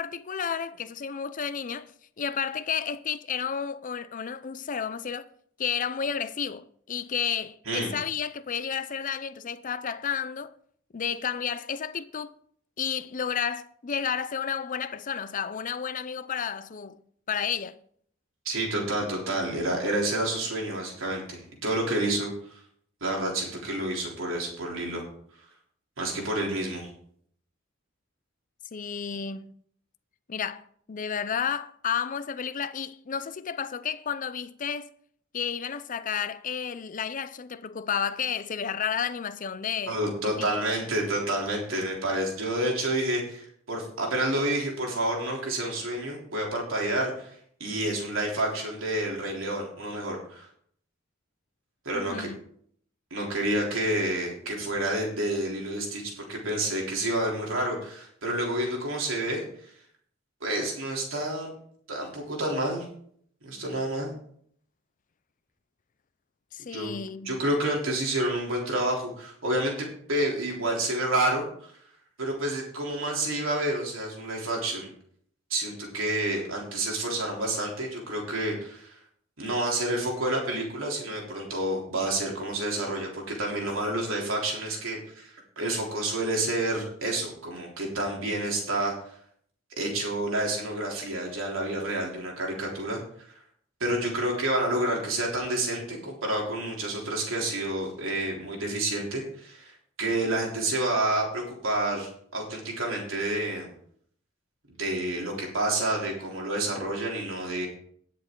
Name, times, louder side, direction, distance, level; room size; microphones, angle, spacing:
voice 1, 0.0-5.3 5.6-10.5 10.9-12.3 12.8-17.0 17.3-17.8 28.7-29.6 30.3-34.9 35.3-40.0 40.4-40.5 51.9-52.4 66.5-67.4, left 7 dB, 40° left, 0.5 m, -32 dB
voice 2, 18.5-22.6 23.0-25.0 26.0-26.9 39.9-50.5 51.9-52.3 53.1-59.7 60.4-61.5 61.9-62.9 63.4-64.1 66.7-66.9 67.3-71.7 72.2-74.9 75.5-79.0 79.4-88.9 89.8-93.0 93.8-103.7 104.7-107.7, right 1 dB, 75° right, 3.6 m, -29 dB
19.0 x 6.7 x 3.8 m
head